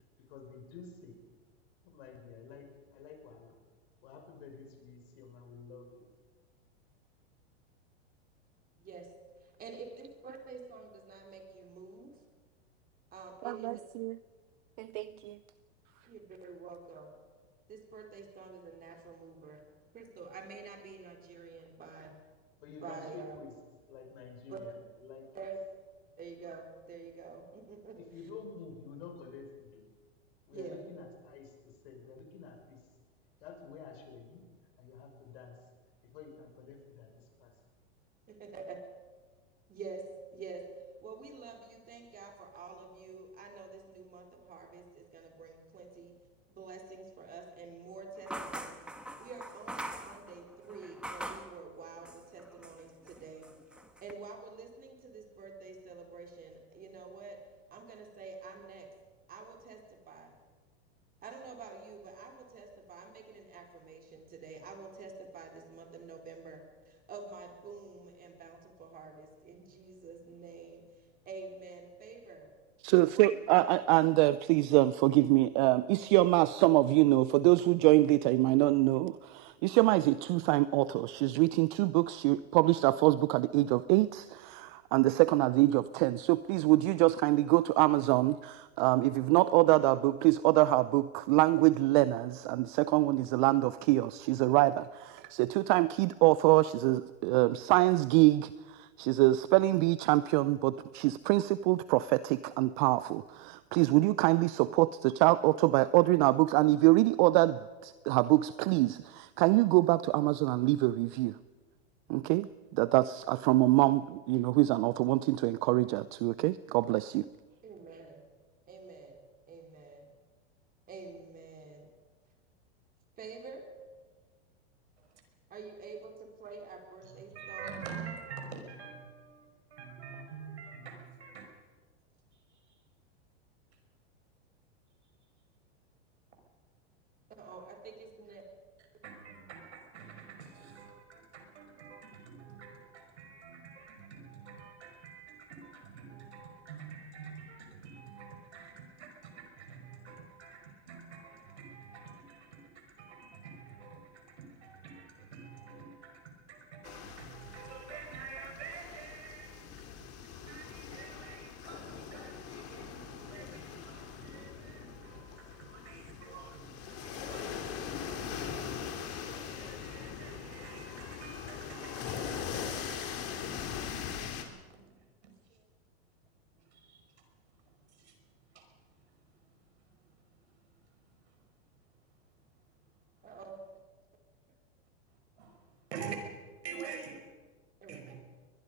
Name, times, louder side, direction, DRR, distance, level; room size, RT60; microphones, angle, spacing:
voice 1, 0.2-1.2 1.8-3.5 4.0-6.0 22.6-23.5 23.9-25.3 28.0-29.8 30.5-32.8 33.4-34.4 34.8-35.6 36.0-37.5, left 5 dB, 60° left, 3 dB, 6.3 m, -50 dB
voice 2, 8.8-9.1 9.4-12.2 13.1-13.8 16.1-17.1 17.7-19.6 19.9-22.1 22.8-23.4 24.5-24.6 25.3-25.6 26.2-28.0 30.5-30.8 38.3-38.8 39.7-40.1 40.3-46.2 46.5-48.8 49.2-53.5 54.0-57.4 57.7-58.9 59.3-60.3 61.2-72.5 72.9-73.1 117.6-118.2 118.7-120.1 120.9-121.9 123.2-123.6 125.5-127.8 137.4-138.4 183.2-183.6 187.8-188.0, right 5 dB, 25° right, 3 dB, 4.3 m, -48 dB
voice 3, 13.4-14.2 14.8-15.4 72.8-111.4 112.1-112.5 112.7-117.2, right 19 dB, 45° right, 17 dB, 0.6 m, -25 dB
sound 1, 48.3-51.5 52.0-52.8 53.1-54.1, right 1 dB, 5° right, 1.4 m, -43 dB
voice 4, 127.0-131.5 132.3-132.8 135.0-135.1 139.0-173.2 174.3-175.7 176.5-181.8 182.1-182.5 183.1-183.2 185.1-186.2 186.6-187.2 187.9-188.2, right 6 dB, 80° right, 4 dB, 5.5 m, -48 dB
sound 2, 156.8-174.4, left 8 dB, 45° left, 3.2 m, -41 dB
23.0 x 21.5 x 5.4 m, 1.4 s
hypercardioid pair, 120°, 33 cm